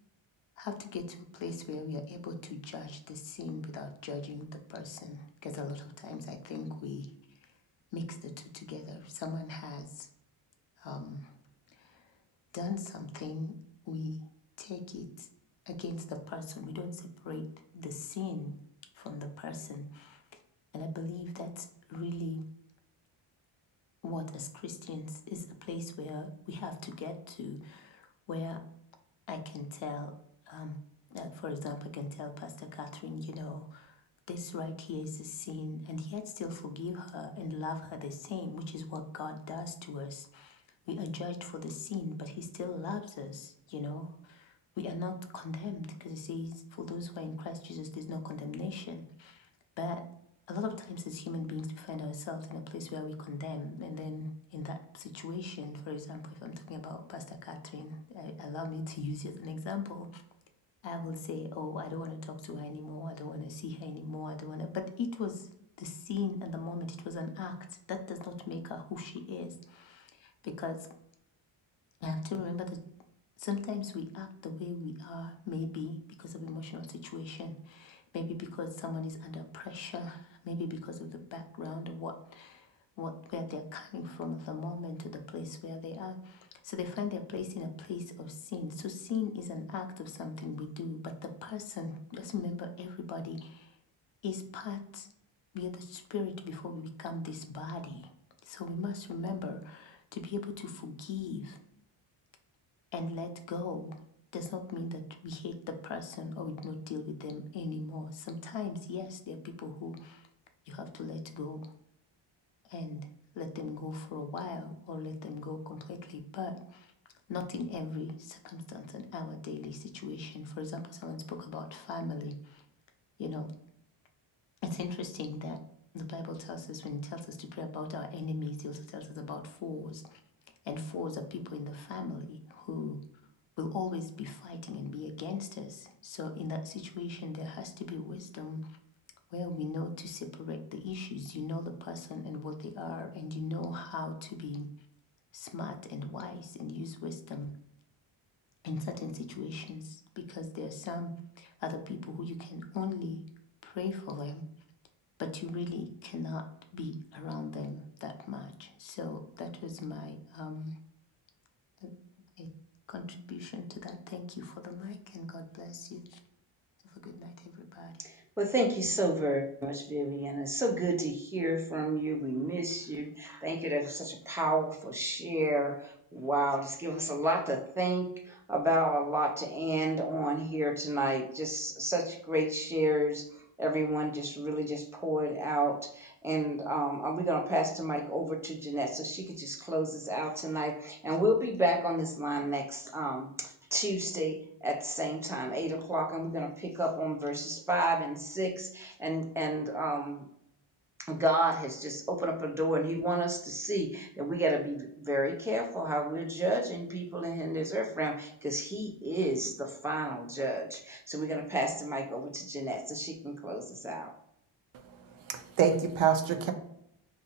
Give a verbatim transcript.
have to get to a place where we are able to judge the sin without judging the person. Because a lot of times I think we mix the two together. Someone has um, done something, we take it against the person. We don't separate the sin from the person. And I believe that's really what, as Christians, is a place where we have to get to, where I can tell, um, that, for example, I can tell Pastor Catherine, you know, this right here is a sin, and yet still forgive her and love her the same, which is what God does to us. We are judged for the sin, but He still loves us, you know. We are not condemned, because it says, for those who are in Christ Jesus, there's no condemnation. But a lot of times as human beings, we find ourselves in a place where we condemn. And then in that situation, for example, if I'm talking about Pastor Catherine, uh, allow me to use you as an example. I will say, oh, I don't want to talk to her anymore. I don't want to see her anymore. I don't want to. But it was the sin at the moment. It was an act. That does not make her who she is. Because I have to remember that sometimes we act the way we are, maybe because of emotional situation, maybe because someone is under pressure, maybe because of the background of what, what where they're coming from at the moment to the place where they are. So they find their place in a place of sin. So sin is an act of something we do, but the person, just remember, everybody is part, we are the spirit before we become this body. So we must remember to be able to forgive and let go does not mean that we hate the person or we do not deal with them anymore. Sometimes, yes, there are people who you have to let go and let them go for a while or let them go completely, but not in every circumstance and our daily situation. For example, someone spoke about family. You know, it's interesting that the Bible tells us, when it tells us to pray about our enemies, it also tells us about foes. And foes are people in the family who will always be fighting and be against us. So in that situation, there has to be wisdom where we know to separate the issues. You know the person and what they are, and you know how to be smart and wise and use wisdom in certain situations, because there are some other people who you can only pray for them, but you really cannot be around them that much. So that was my um, a contribution to that. Thank you for the mic, and God bless you. Have a good night, everybody. Well, thank you so very much, Viviana. It's so good to hear from you. We miss you. Thank you. That was such a powerful share. Wow, just give us a lot to think about, a lot to end on here tonight. Just such great shares. Everyone just really just poured out. And um, we're going to pass the mic over to Jeanette so she could just close us out tonight. And we'll be back on this line next um, Tuesday at the same time, eight o'clock. And we're going to pick up on verses five and six. And, and um, God has just opened up a door, and He wants us to see that we got to be very careful how we're judging people in this earth realm, because He is the final judge. So we're going to pass the mic over to Jeanette so she can close us out. Thank you, Pastor Catherine.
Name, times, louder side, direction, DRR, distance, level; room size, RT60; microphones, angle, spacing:
voice 1, 0.6-7.1 7.9-10.1 10.8-11.3 11.7-12.1 12.5-13.5 13.9-14.2 14.6-15.3 15.7-17.4 17.7-18.6 18.9-20.2 20.7-22.4 24.0-28.6 29.3-30.1 30.5-30.8 31.1-33.9 34.3-49.5 49.8-50.0 50.5-60.2 60.8-65.5 65.8-67.5 67.9-70.9 72.0-72.8 73.4-82.7 83.0-93.7 94.2-95.1 95.5-98.1 98.4-101.6 102.9-104.0 104.3-110.3 110.7-111.7 112.7-113.0 113.3-116.9 117.3-122.6 123.2-123.5 124.6-125.6 125.9-130.2 130.6-133.0 133.6-138.6 139.3-144.7 145.3-147.5 148.6-153.2 153.6-154.4 155.2-156.4 156.7-160.8 161.8-161.9 162.4-162.5 162.9-166.2 166.8-167.9, left 4 dB, 65° left, 6 dB, 0.7 m, -39 dB
voice 2, 168.0-183.3 183.6-200.2 201.0-214.1, right 1 dB, 5° right, 1 dB, 0.5 m, -31 dB
voice 3, 214.7-216.5, right 8 dB, 70° right, 7 dB, 0.7 m, -28 dB
2.7 x 2.6 x 3.9 m, 0.73 s
cardioid pair, 120°, 49 cm